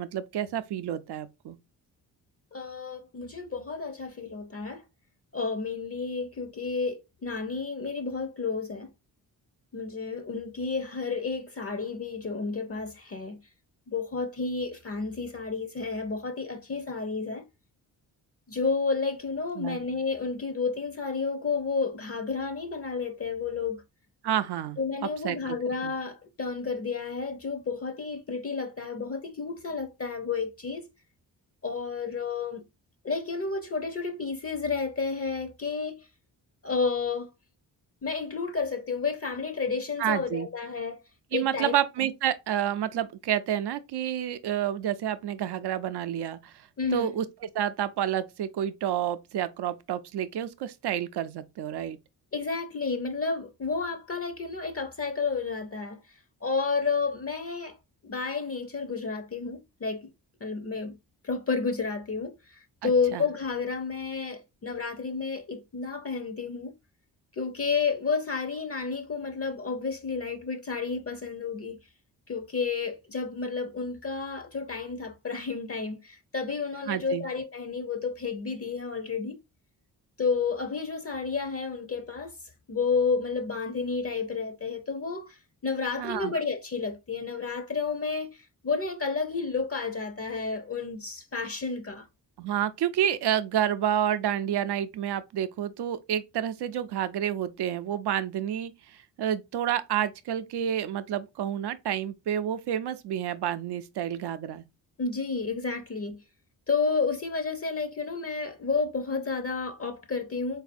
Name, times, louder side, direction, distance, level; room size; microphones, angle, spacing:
voice 1, 0.0-1.6 19.6-19.8 24.2-25.6 25.8-25.9 40.0-40.5 41.3-46.5 46.9-47.2 47.5-52.0 62.8-63.3 76.9-77.3 86.0-86.3 92.4-104.7, right 10 dB, 60° right, 0.6 m, -29 dB
voice 2, 2.5-4.8 5.3-8.9 9.7-13.4 13.9-17.4 18.5-23.8 24.8-30.9 31.6-32.6 33.0-36.1 36.6-37.3 38.0-41.0 41.3-42.1 46.8-47.1 52.3-56.0 56.4-57.8 58.0-60.1 60.4-61.0 61.2-66.7 67.3-71.8 72.3-79.4 80.2-82.4 82.7-92.1 105.0-106.2 106.7-110.6, left 4 dB, 30° left, 0.6 m, -31 dB
3.9 x 2.7 x 2.5 m
hypercardioid pair, 40°, 47 cm